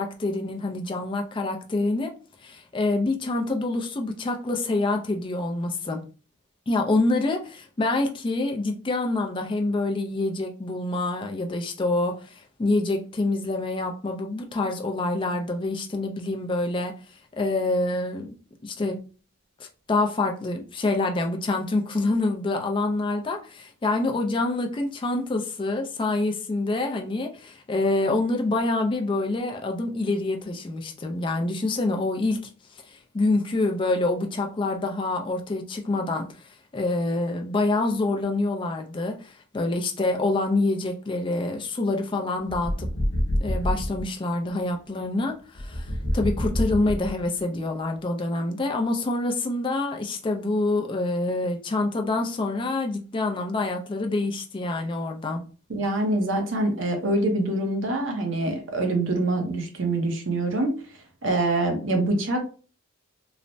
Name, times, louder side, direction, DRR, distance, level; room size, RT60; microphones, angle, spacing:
voice 1, 0.0-2.1 2.4-6.0 6.7-18.3 18.6-19.0 19.6-42.9 43.4-55.4, left 2 dB, 25° left, 3 dB, 0.3 m, -26 dB
sound 1, 42.5-44.0 45.5-47.4, equal, 85° left, 0.8 m, -27 dB
voice 2, 55.7-60.7 61.2-62.4, right 2 dB, 60° right, 4 dB, 0.7 m, -25 dB
3.1 x 2.0 x 2.6 m, 0.37 s
head